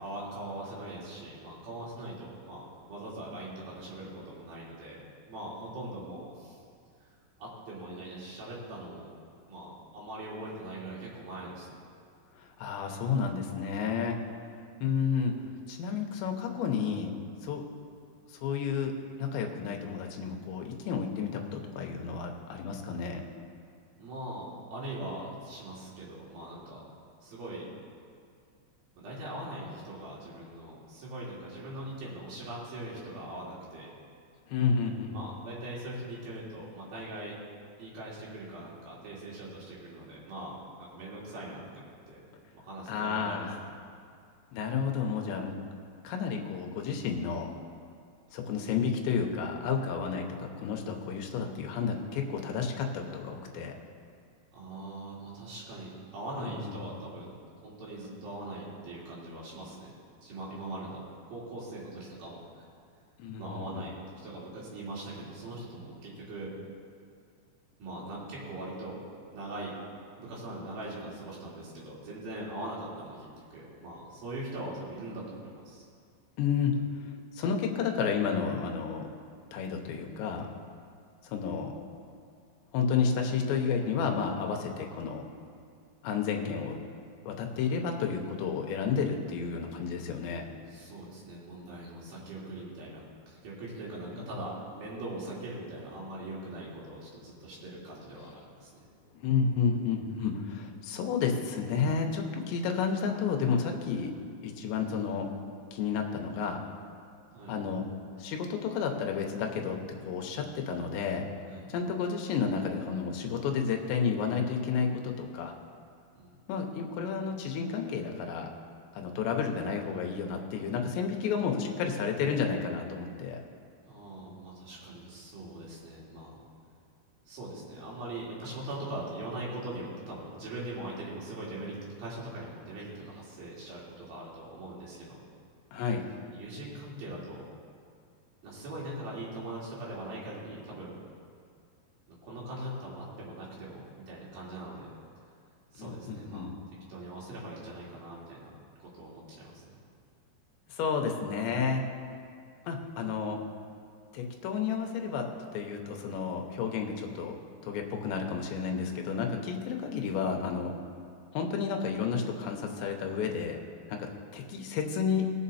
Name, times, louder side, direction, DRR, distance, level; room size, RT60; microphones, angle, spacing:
voice 1, 0.0-5.0 5.3-6.6 7.0-7.1 7.4-9.1 9.5-11.7 24.0-26.8 27.2-27.7 29.0-33.9 35.1-37.3 37.8-42.2 42.6-43.5 54.5-57.3 57.6-59.9 60.2-62.7 63.4-66.5 67.8-69.0 69.3-69.7 70.2-75.9 90.7-98.8 107.3-107.5 111.5-111.6 116.1-116.4 123.9-126.4 127.3-135.2 136.3-137.4 138.4-141.0 142.1-144.9 145.7-146.5 146.9-148.5 148.8-149.6, right 1 dB, 60° right, -6 dB, 4.2 m, -41 dB
voice 2, 12.4-14.2 14.8-15.3 15.7-17.1 17.4-17.6 18.4-18.9 19.2-23.2 34.5-35.2 42.9-43.6 44.5-45.6 46.0-47.5 48.3-53.7 56.4-56.8 63.2-63.8 76.4-76.7 77.3-79.1 79.5-80.5 81.3-81.7 82.7-85.2 86.0-86.8 87.3-90.5 94.2-94.3 99.1-104.1 104.4-105.3 105.7-106.6 107.5-107.8 108.2-111.2 111.7-115.5 116.5-118.5 118.9-123.4 135.7-136.1 145.8-146.5 150.7-151.8 152.7-153.4 154.1-155.3 155.5-157.4 157.6-160.7 161.3-163.6 163.9-165.3, left 6 dB, 80° left, 2 dB, 3.2 m, -31 dB
19.0 x 7.3 x 4.2 m, 2.2 s
omnidirectional pair, 5.1 m